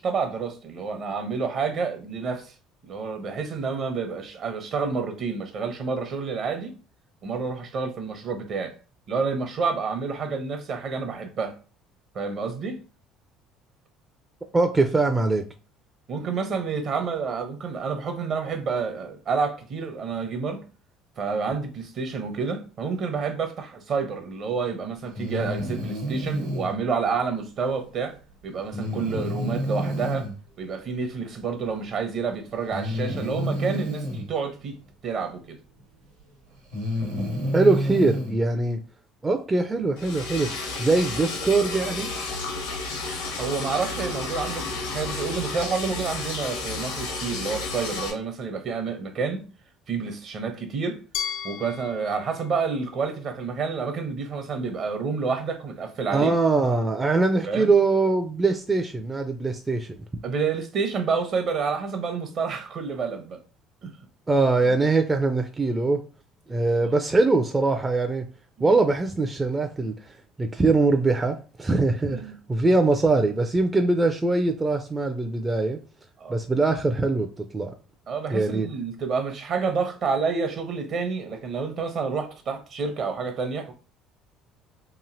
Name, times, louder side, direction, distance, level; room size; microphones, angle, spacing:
voice 1, 0.0-2.5 2.9-6.7 7.2-8.7 9.1-11.5 12.1-12.8 16.1-20.6 21.2-28.2 28.4-30.3 30.6-34.8 35.0-35.6 43.4-49.4 49.9-51.0 51.4-56.3 57.5-57.7 60.2-63.4 63.8-64.0 68.6-68.7 72.1-72.4 76.2-76.3 78.1-83.7, right 5 dB, 50° right, 0.7 m, -29 dB
voice 2, 14.5-15.4 37.5-38.8 39.2-40.5 40.8-42.1 56.1-60.0 64.3-66.0 66.5-68.3 68.6-70.1 70.4-75.8 76.3-77.7 78.3-78.7, right 3 dB, 20° right, 0.4 m, -22 dB
Breathing, 25.1-26.7 28.7-30.3 31.7-31.8 32.7-34.2 35.8-35.9 36.6-38.3, equal, 90° right, 1.0 m, -29 dB
Liquid, 40.0-48.1, left 3 dB, 85° left, 0.8 m, -32 dB
Glass, 51.1-54.1, left 8 dB, 65° left, 0.3 m, -37 dB
3.0 x 2.6 x 2.5 m
hypercardioid pair, 60°, 0 cm